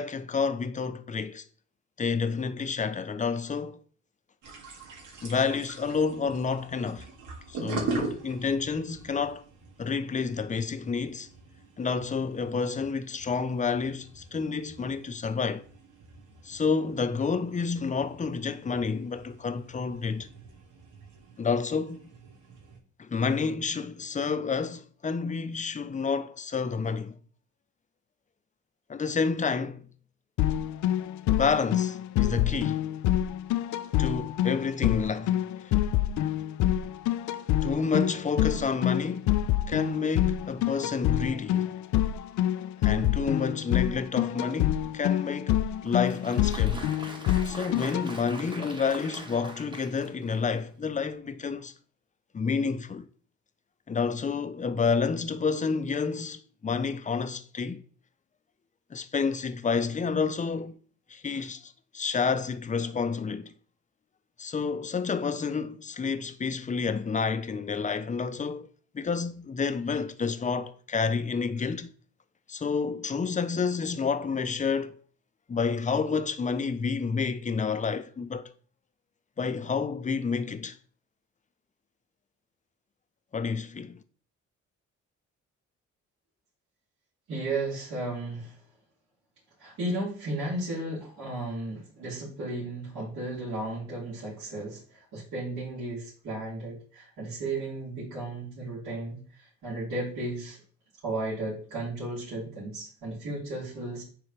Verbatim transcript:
like a car without brakes, they definitely shatter. And also, values alone are not enough. So, good intentions cannot replace the basic needs. And also, a person with strong values still needs money to survive. So, the goal is not to reject money but to control it. And also, money should serve us and we should not serve the money. At the same time, balance is the key to everything in life. Too much focus on money can make a person greedy, and too much neglect of money can make life unstable. So, when money and values walk together in a life, the life becomes meaningful. And also, a balanced person earns money honesty, spends it wisely, and also he s- shares it responsibility. So such a person sleeps peacefully at night in their life, and also because their wealth does not carry any guilt. So true success is not measured by how much money we make in our life, but by how we make it. What do you feel? Yes, um, you know, financial um, discipline help build a long-term success. Spending is planned, and saving becomes routine, and debt is avoided. Control strengthens, and future feels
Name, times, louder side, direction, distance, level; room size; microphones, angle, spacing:
voice 1, 0.0-1.4 2.0-3.8 5.2-7.1 7.5-9.4 9.8-11.3 11.8-15.6 16.4-20.3 21.4-22.1 23.0-27.1 28.9-29.8 31.3-32.8 34.0-35.4 37.6-39.3 39.7-41.7 42.8-45.6 45.8-46.9 47.4-51.7 52.3-53.1 53.9-57.8 58.9-60.8 61.1-63.5 64.4-68.7 68.9-71.9 72.5-75.0 75.5-78.5 79.4-80.8 83.3-84.0, left 5 dB, 25° left, 0.6 m, -29 dB
sound 1, 4.4-22.8, right 3 dB, 85° right, 2.0 m, -42 dB
sound 2, 30.4-48.1, left 12 dB, 75° left, 0.5 m, -27 dB
Applause, 45.8-50.7, right 1 dB, 15° right, 1.2 m, -43 dB
voice 2, 87.3-88.6 89.6-100.6 101.0-104.0, right 2 dB, 70° right, 3.4 m, -34 dB
9.5 x 3.5 x 3.3 m
cardioid pair, 90°, 30 cm